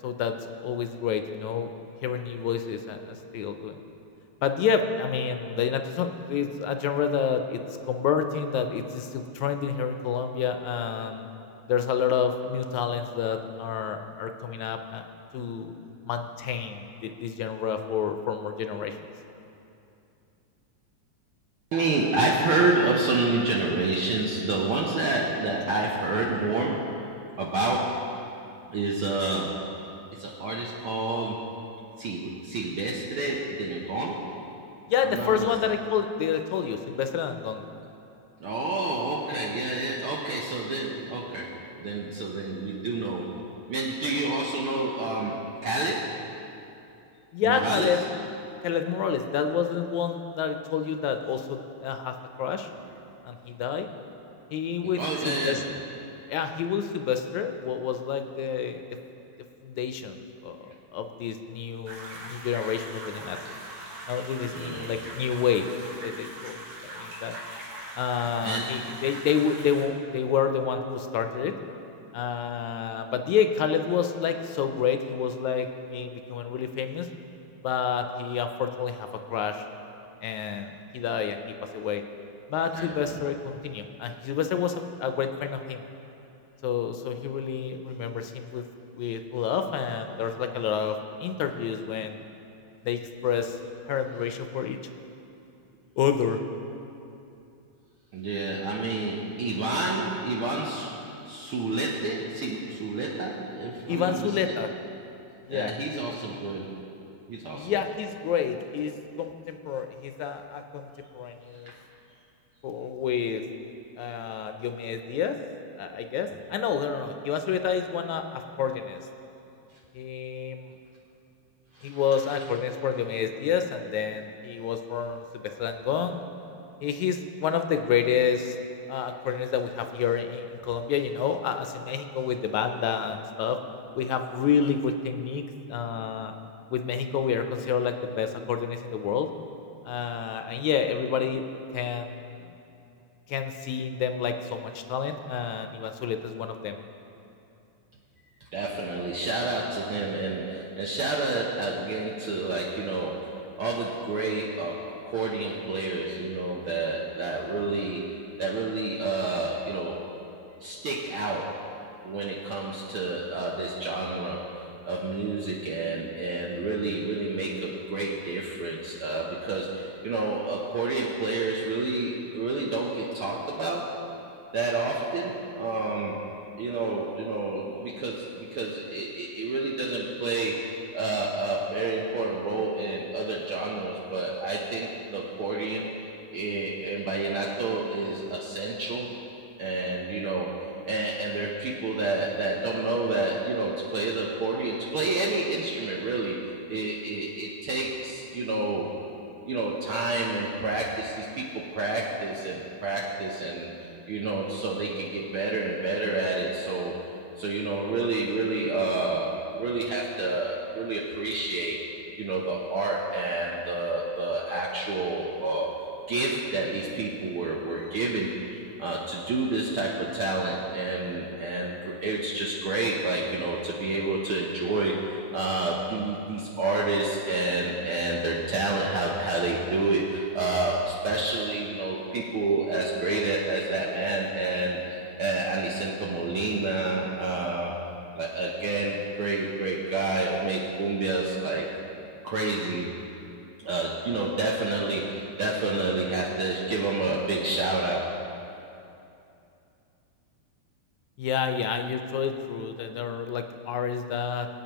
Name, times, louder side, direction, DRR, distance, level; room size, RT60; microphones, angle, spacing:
voice 1, 0.0-1.7 2.0-3.8 4.4-11.3 11.7-15.1 15.3-15.7 16.1-19.0 34.9-37.6 47.3-48.0 48.6-52.7 53.2-53.9 54.5-55.6 56.3-58.8 59.6-63.4 64.1-65.7 66.0-67.4 68.0-71.5 72.1-77.1 77.6-79.7 80.2-81.4 81.7-82.0 82.5-85.9 86.6-88.6 88.9-92.2 92.8-93.6 93.9-94.8 96.0-96.4 103.9-104.7 105.5-105.7 107.5-111.7 112.6-113.4 114.0-115.4 115.8-119.0 119.9-120.7 121.8-126.2 126.8-128.6 128.9-133.6 133.9-136.3 136.7-139.3 139.9-141.4 141.7-142.5 143.3-146.8 251.2-254.5, left 7 dB, 80° left, 7 dB, 1.9 m, -29 dB
voice 2, 21.7-27.0 27.4-28.1 28.7-29.6 30.1-31.5 32.0-34.3 35.0-35.5 38.4-43.4 43.7-46.1 47.4-48.0 54.8-55.6 64.5-64.9 68.4-68.7 82.7-83.1 98.1-104.6 105.5-106.7 107.3-107.7 111.7-111.8 121.7-122.0 148.4-158.0 158.4-159.9 160.6-161.6 162.0-164.4 164.8-174.0 174.5-176.3 176.6-185.9 186.3-189.1 189.6-196.4 196.7-198.9 199.4-203.7 204.1-207.0 207.4-211.8 212.2-215.7 216.1-237.8 238.2-241.7 242.2-242.9 243.6-248.2, right 3 dB, 70° right, -2 dB, 1.3 m, -29 dB
sound 1, 61.9-69.9, right 1 dB, 90° right, 3.8 m, -41 dB
21.5 x 8.8 x 3.0 m, 2.8 s
omnidirectional pair, 3.4 m